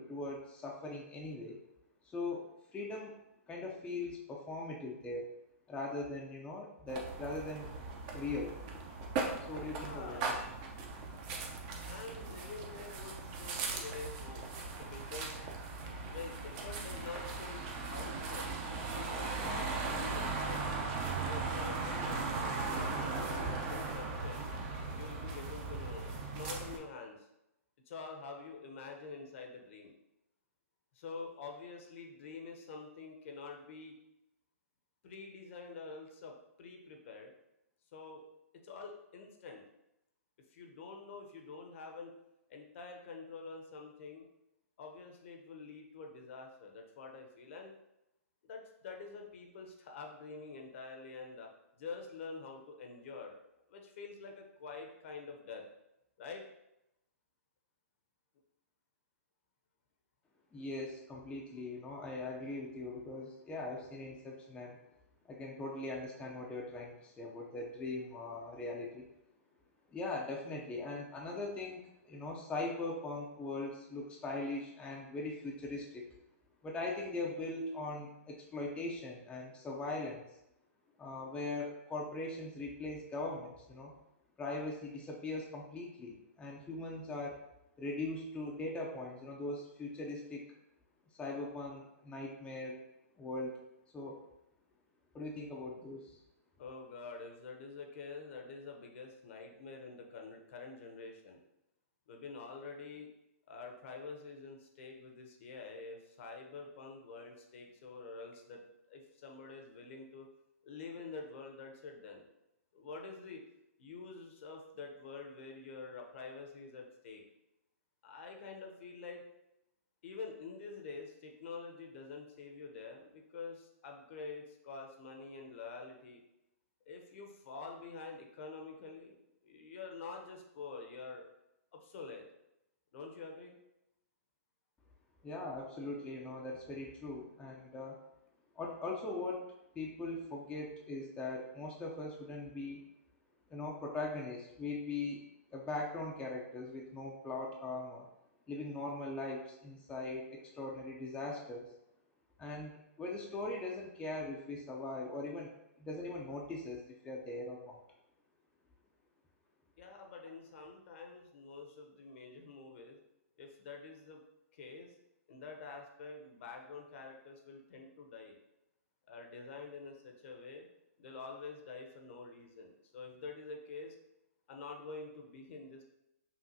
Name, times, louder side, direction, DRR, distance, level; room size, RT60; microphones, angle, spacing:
voice 1, 0.0-1.6 2.0-2.5 2.7-3.2 3.5-5.3 5.7-7.7 8.1-8.6 9.4-10.5 60.5-64.8 65.2-69.1 69.9-76.1 76.6-80.2 81.0-83.9 84.4-87.4 87.8-90.4 91.2-92.8 93.2-93.6 93.9-94.2 95.1-96.2 135.2-138.0 138.6-139.4 139.8-142.8 143.5-145.2 145.5-148.1 148.5-151.7 152.4-157.8, left 2 dB, 10° left, -2 dB, 0.5 m, -40 dB
sound 1, 6.9-26.8, right 3 dB, 35° right, 0.7 m, -38 dB
voice 2, 9.7-10.4 11.8-14.5 14.8-15.4 16.1-18.6 18.9-20.8 21.3-22.2 22.5-24.5 24.9-27.3 27.9-29.9 30.9-34.0 35.0-37.3 37.9-38.2 38.5-39.6 40.5-42.2 42.5-44.3 44.8-47.7 48.4-53.4 53.7-55.6 56.2-56.4 96.6-101.4 102.1-103.1 103.5-108.6 108.9-110.3 110.6-112.3 112.7-113.5 113.8-117.2 118.0-119.3 120.0-126.2 126.9-129.1 129.4-131.2 131.7-132.3 132.9-133.6 159.8-163.0 163.4-164.2 164.5-164.9 165.3-168.4 169.1-170.7 171.0-174.0 174.5-175.8, left 4 dB, 55° left, 3 dB, 0.8 m, -47 dB
5.6 x 2.4 x 2.7 m, 0.86 s
hypercardioid pair, 130°, 8 cm